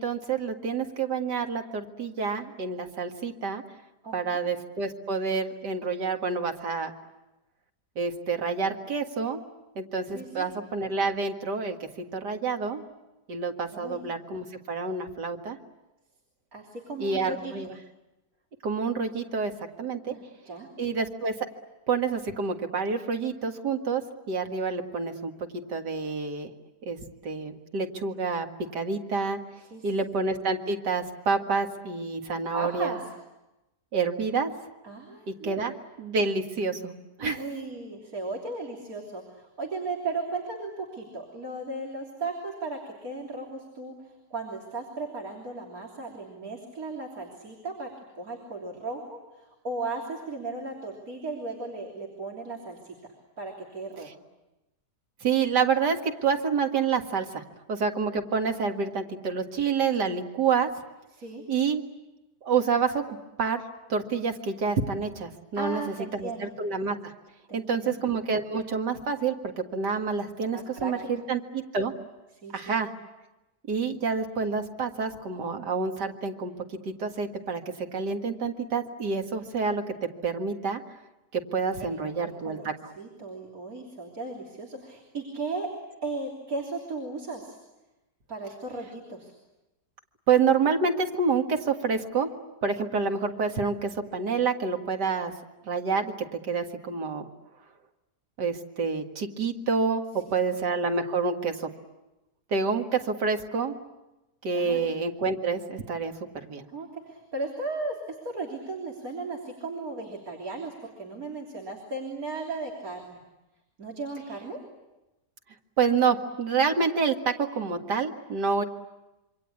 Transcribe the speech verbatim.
Entonces, lo tienes que bañar la tortilla en la salsita para Okey. después poder enrollar, bueno, vas a, este, rallar queso, Sí, entonces vas a sí. ponerle adentro el quesito rallado y los vas a Uy. doblar como si fuera una flauta Así como y un arriba, rollito. como un rollito, exactamente, Ah, ya. y después pones así como que varios rollitos juntos y arriba le pones un poquito de, este, lechuga picadita Sí, y le sí. pones tantitas papas y ¿Papas? zanahorias hervidas Ay, y queda mira. delicioso. Uy, se oye delicioso. Óyeme, pero cuéntame un poquito, lo de los tacos para que queden rojos, tú, cuando estás preparando la masa, ¿le mezclas la salsita para que coja el color rojo, o haces primero la tortilla y luego le le pones la salsita para que quede rojo? Sí, la verdad es que tú haces más bien la salsa, o sea, como que pones a hervir tantito los chiles, la licúas Sí. y, o sea, vas a ocupar tortillas que ya están hechas, no Ah, te necesitas hacer entiendo, tú la masa. te Entonces, entiendo. como que es mucho más fácil porque, pues, nada más las tienes Más que sumergir práctico. tantito Sí, sí. ajá, y ya después las pasas como a un sartén con poquitito aceite para que se calienten tantitas y eso sea lo que te permita que puedas enrollar tú el taco. Calorcito, y uy, se oye delicioso. ¿Y qué, eh, queso tú usas para estos rollitos? Pues, normalmente es como un queso fresco, por ejemplo, a lo mejor puede ser un queso panela que lo puedas rallar y que te quede así como, este, chiquito, o Sí, puede ser a sí. la mejor un queso, te digo, un queso fresco que Ah. encuentres estaría superbién. Okey, pero estos estos rollitos me suenan así como vegetarianos, porque no me mencionaste nada de carne, ¿no llevan carne? Pues no, realmente el taco como tal no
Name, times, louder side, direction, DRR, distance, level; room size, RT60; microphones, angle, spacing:
voice 1, 0.0-3.6 4.1-6.9 8.0-9.4 9.8-11.8 12.1-12.8 13.3-15.6 17.0-17.8 18.6-19.5 19.8-20.1 20.8-21.3 21.9-24.0 24.3-25.3 25.7-26.5 26.8-27.0 27.2-28.5 28.7-29.4 29.8-33.0 33.9-34.5 35.3-37.6 55.2-57.4 57.7-60.7 61.5-61.8 62.4-63.6 63.9-67.0 67.5-71.9 72.5-72.9 73.7-77.6 77.9-79.8 80.2-80.8 81.3-82.7 90.3-92.3 92.6-95.3 95.7-96.1 96.4-97.3 98.4-100.0 100.3-101.7 102.5-103.7 104.4-106.1 106.4-106.6 115.8-118.6, right 5 dB, 80° right, 4 dB, 2.4 m, -28 dB
voice 2, 10.1-10.5 13.7-14.0 16.5-17.5 20.1-20.7 29.7-29.9 32.5-33.0 34.8-35.8 37.2-47.9 48.1-53.0 53.4-54.1 61.1-61.4 65.6-66.5 67.5-67.9 70.5-70.9 72.4-72.7 82.0-82.7 83.0-85.7 86.0-87.6 88.3-89.3 104.5-104.8 106.7-113.2 113.8-114.6, right 3 dB, 55° right, 0 dB, 3.7 m, -36 dB
27.5 x 25.0 x 8.4 m, 0.99 s
omnidirectional pair, 1.8 m